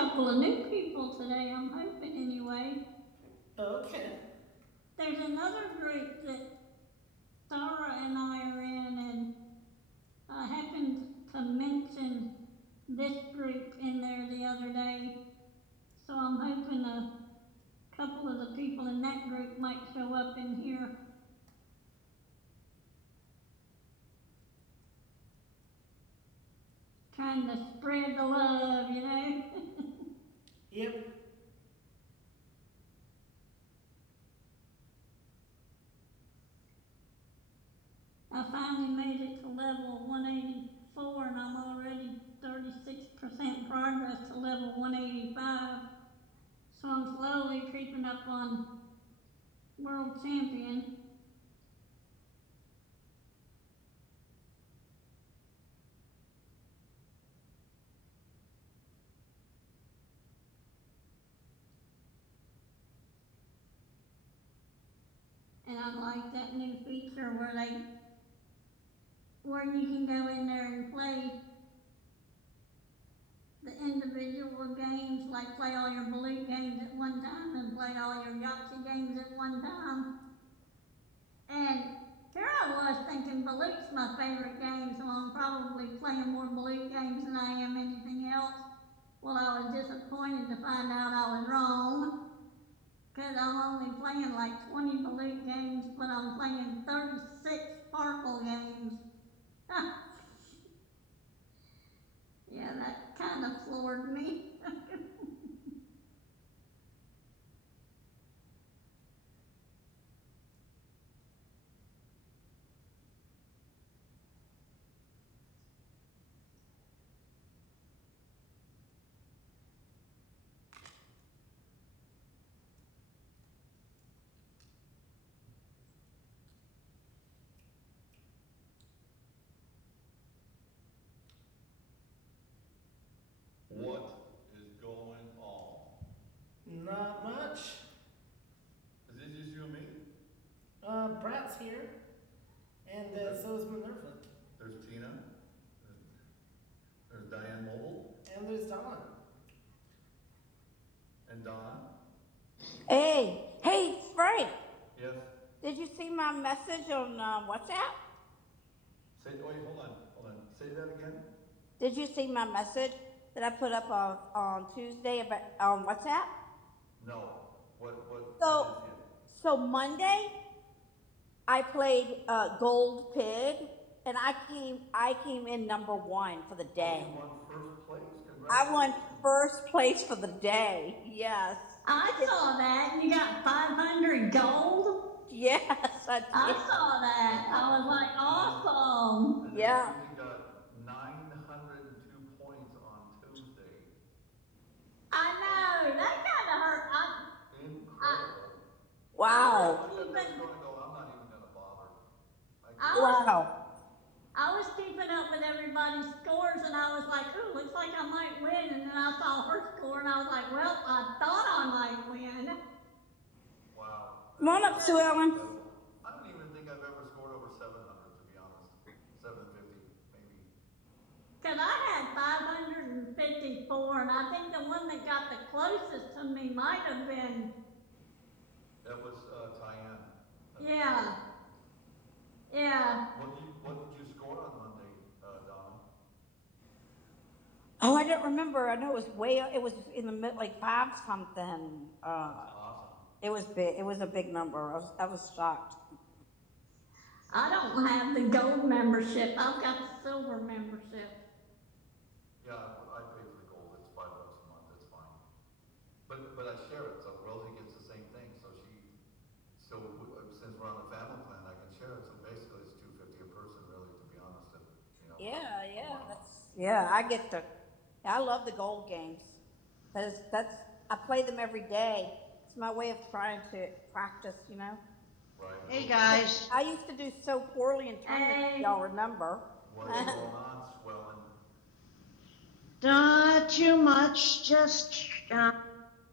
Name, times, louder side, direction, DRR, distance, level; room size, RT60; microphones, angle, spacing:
voice 1, 0.0-2.8 5.0-6.4 7.5-9.3 10.3-11.0 11.3-12.2 12.9-15.1 16.1-17.0 18.0-20.9 27.1-29.8 38.3-40.6 41.0-42.1 42.4-45.8 46.7-48.6 49.8-50.8 65.7-67.8 69.4-71.3 73.6-80.0 81.5-81.9 82.3-88.5 89.2-92.1 93.1-97.6 97.9-98.9 99.7-99.8 100.4-100.5 102.5-104.3 104.6-105.3 181.9-184.9 186.3-189.3 195.1-197.3 198.0-198.2 199.3-200.4 202.8-203.1 204.3-212.6 214.8-214.9 221.4-227.5 230.6-231.1 232.5-233.0 246.9-249.8 250.0-251.1 278.0-278.6, right 3 dB, 55° right, 2 dB, 0.8 m, -33 dB
voice 2, 3.2-4.2 30.7-31.1 136.7-137.9 140.8-141.9 142.9-144.2 148.3-149.1 279.8-280.2, right 2 dB, 35° right, 1 dB, 1.8 m, -40 dB
voice 3, 133.7-134.2 134.5-135.9 139.1-140.0 143.1-143.4 144.6-145.3 145.8-146.2 147.1-148.0 151.3-151.8 155.0-155.3 159.2-161.2 167.0-167.4 167.8-169.0 176.7-179.2 186.3-186.9 187.2-188.6 189.4-193.9 195.5-195.6 197.5-198.5 199.4-201.9 202.6-203.2 213.7-215.6 216.0-218.7 219.2-220.4 228.8-230.1 230.5-231.0 233.1-235.8 242.2-243.0 247.2-247.9 252.4-255.1 256.1-258.8 259.6-264.6 265.0-265.2 265.8-266.1 275.4-276.2 279.6-281.3, right 3 dB, 85° right, -3 dB, 3.9 m, -47 dB
voice 4, 152.6-153.4 153.6-154.5 155.6-157.9 161.8-162.9 163.4-166.3 168.4-168.6 169.4-170.3 171.5-173.6 174.1-177.0 178.5-178.9 179.2-181.6 182.2-182.3 185.3-186.2 189.5-189.9 199.2-199.8 203.0-203.4 214.4-215.3 237.8-242.5 243.2-245.6 265.2-266.0 266.6-267.4 268.0-269.2 269.9-270.5 270.9-272.1 272.6-274.8 276.5-278.3 278.6-279.4 279.9-280.2, left 2 dB, 10° left, 8 dB, 0.4 m, -31 dB
voice 5, 275.7-276.4 282.8-285.5, left 6 dB, 60° left, 11 dB, 0.5 m, -25 dB
13.5 x 4.7 x 8.1 m, 1.2 s
head